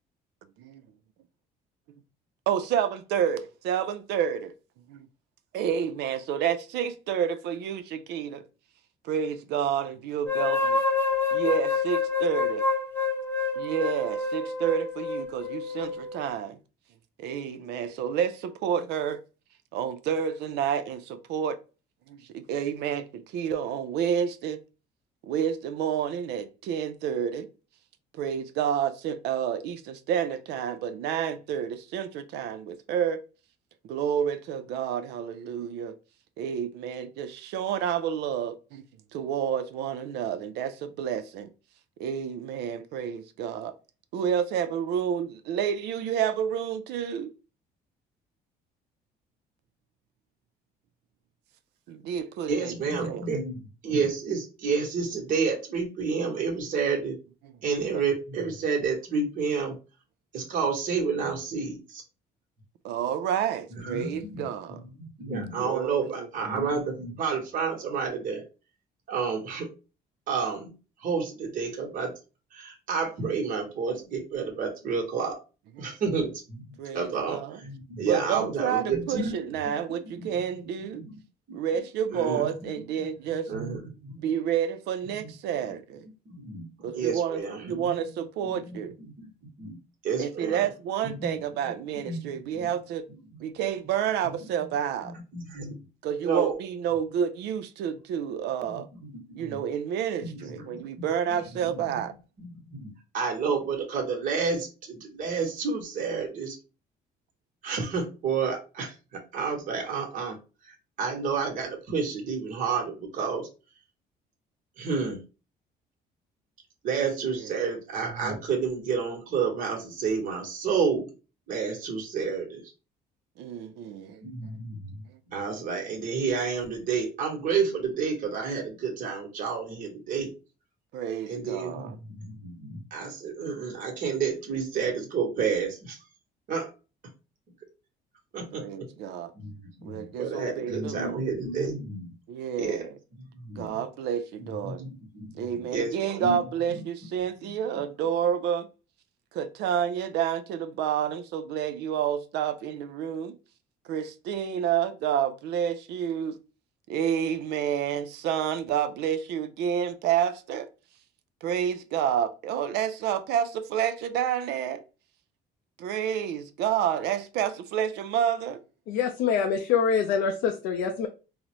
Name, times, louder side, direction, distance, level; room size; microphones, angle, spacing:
voice 1, 2.5-4.5 4.9-5.0 5.5-8.4 9.0-10.8 11.3-12.6 13.6-16.6 17.2-19.2 19.7-21.6 22.1-24.6 25.2-27.5 28.1-33.2 33.8-36.0 36.4-38.8 39.1-41.5 42.0-43.7 44.1-47.3 51.9-52.8 53.0-53.3 57.9-58.0 62.8-64.8 65.6-66.3 75.8-75.9 76.8-77.6 78.1-81.0 81.5-83.5 84.2-86.1 86.8-88.9 90.2-93.0 93.4-95.1 96.0-98.9 99.4-102.1 117.3-117.5 123.4-124.2 125.1-125.2 130.9-132.0 138.5-139.3 139.8-141.2 142.3-143.0 143.6-144.8 145.3-148.7 149.3-153.4 153.9-156.4 156.9-160.7 161.4-164.8 165.8-168.6, right 9 dB, 80° right, 0.5 m, -29 dB
sound 1, 10.3-16.3, left 4 dB, 10° left, 0.7 m, -27 dB
voice 2, 52.5-57.1 57.6-59.7 60.3-62.0 63.8-64.5 65.0-68.4 69.1-69.7 70.3-70.7 71.0-72.1 72.5-75.4 75.8-79.8 80.1-80.4 80.9-81.2 82.1-82.5 83.5-84.2 86.3-86.7 86.9-87.9 88.4-88.8 89.2-89.3 89.6-89.8 90.0-90.7 91.0-91.4 92.0-92.7 95.0-95.8 96.2-96.5 98.7-99.6 100.2-101.0 101.6-101.8 102.4-106.6 107.6-110.4 110.6-113.5 114.8-115.2 116.8-121.1 121.5-122.6 124.2-125.0 125.3-130.3 131.3-136.0 136.5-136.7 138.3-138.9 139.3-142.1 142.6-142.8 143.4-143.8 144.6-146.4, right 5 dB, 50° right, 1.0 m, -30 dB
voice 3, 168.9-171.1, left 6 dB, 85° left, 0.5 m, -25 dB
3.9 x 2.1 x 2.9 m
cardioid pair, 110°, 17 cm